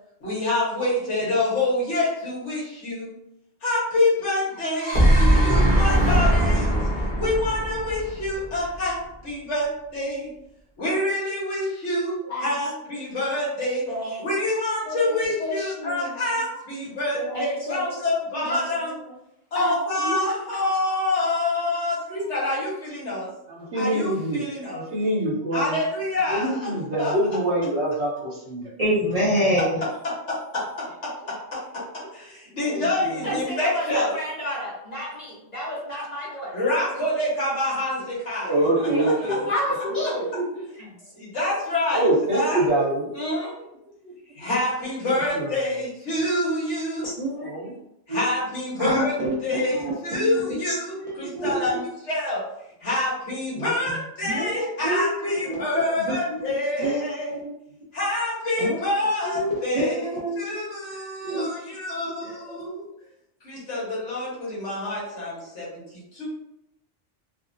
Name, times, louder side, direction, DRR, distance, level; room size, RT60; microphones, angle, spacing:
voice 1, 0.2-3.1 3.6-6.9 7.2-10.3 10.8-13.8 14.2-18.9 19.5-23.3 23.7-24.8 25.5-26.7 27.0-27.1 30.0-31.8 32.1-34.1 36.5-38.6 39.0-39.4 41.1-42.1 42.3-42.6 43.1-43.5 44.3-47.1 48.1-52.4 52.8-57.3 57.9-60.1 60.3-62.9 63.4-66.3, left 1 dB, 65° left, -6 dB, 1.5 m, -27 dB
sound 1, 4.6-8.8, equal, 10° left, 0.5 m, -20 dB
voice 2, 12.2-12.6 13.9-14.2 14.9-16.2 17.1-18.0 18.3-19.0 19.5-21.0 21.3-21.6 33.2-36.6 38.9-40.3 40.8-41.0, left 1 dB, 35° left, -6 dB, 0.9 m, -31 dB
voice 3, 23.5-25.8 26.3-28.7 32.7-33.4 38.4-39.5 39.9-40.6 41.9-43.1 43.9-44.2 45.1-45.5 47.4-47.8, right 1 dB, 65° right, -4 dB, 1.0 m, -25 dB
voice 4, 28.8-29.8 47.0-47.5 48.1-48.2 48.8-50.8 51.0-51.8 53.5-57.5 58.6-58.8 59.2-60.6 61.2-61.5 62.2-62.6, equal, 45° right, -8 dB, 0.5 m, -28 dB
3.4 x 2.1 x 2.5 m, 0.81 s
omnidirectional pair, 1.3 m